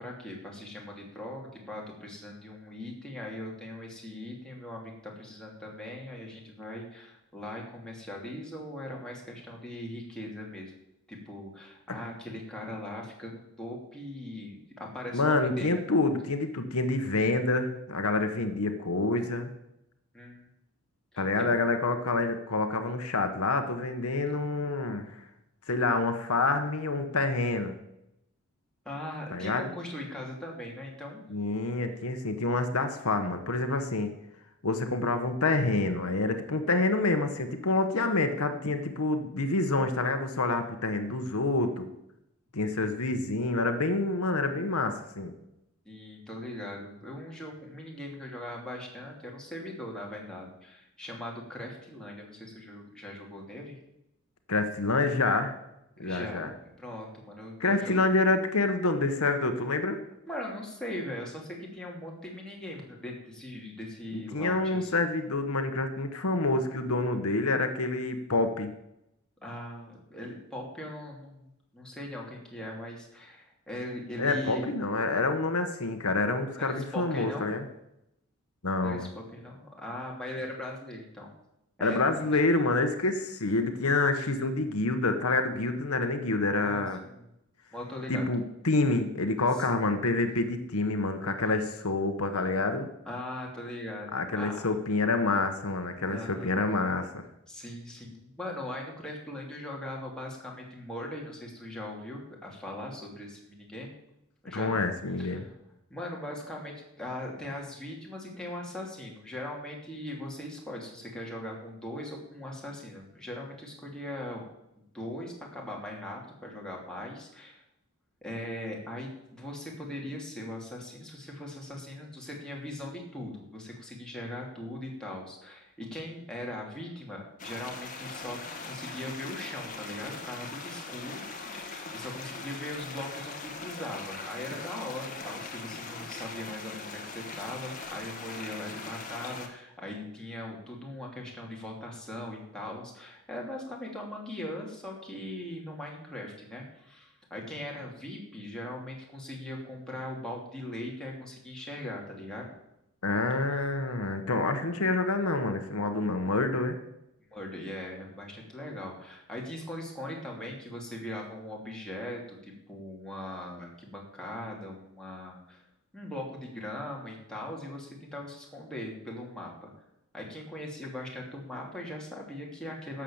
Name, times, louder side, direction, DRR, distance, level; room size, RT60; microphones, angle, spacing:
voice 1, 0.0-10.7 11.1-15.7 20.1-20.5 21.1-21.4 28.8-31.2 42.7-43.0 45.8-53.8 56.0-58.0 60.3-64.9 69.4-71.4 71.7-74.7 76.6-77.5 78.8-81.3 81.8-82.3 86.6-87.2 87.7-88.2 89.5-89.7 93.0-94.6 96.0-96.7 97.5-104.0 104.4-104.8 105.2-105.5 105.9-114.4 114.9-117.6 118.2-152.5 157.3-165.6 165.9-169.7 170.1-173.0, left 1 dB, 5° left, -2 dB, 2.7 m, -40 dB
voice 2, 15.1-19.5 21.2-25.2 25.7-27.7 29.3-29.7 31.3-34.1 34.6-41.9 42.5-45.3 54.5-55.6 56.0-56.5 57.6-60.0 64.1-68.7 74.2-77.6 78.6-79.1 81.8-87.0 88.1-92.9 94.1-97.2 104.5-105.5 153.0-156.8, left 3 dB, 80° left, 7 dB, 1.2 m, -27 dB
sound 1, 127.4-139.5, left 3 dB, 35° left, 1.5 m, -40 dB
11.5 x 7.4 x 7.2 m, 0.84 s
head